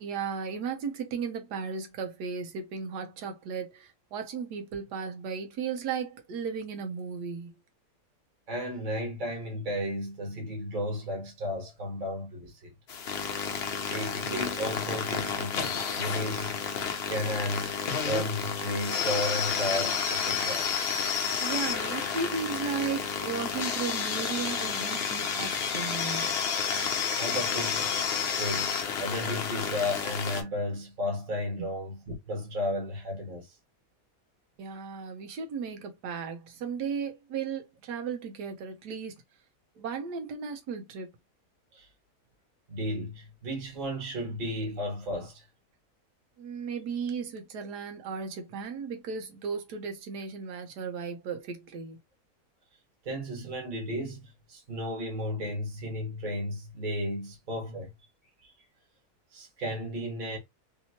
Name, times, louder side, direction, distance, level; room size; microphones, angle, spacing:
voice 1, 0.0-7.5 20.4-20.5 21.4-26.4 34.6-39.1 39.8-41.1 46.4-52.0, right 6 dB, 90° right, 1.4 m, -35 dB
voice 2, 8.5-12.7 13.9-16.7 17.1-20.7 27.2-27.9 28.4-33.5 39.7-39.8 41.7-41.9 42.7-45.4 53.0-57.9 58.4-58.5 59.3-60.4, left 1 dB, 35° right, 1.3 m, -34 dB
sound 1, 12.9-30.4, left 6 dB, 55° left, 0.7 m, -31 dB
3.3 x 2.8 x 2.8 m
omnidirectional pair, 1.7 m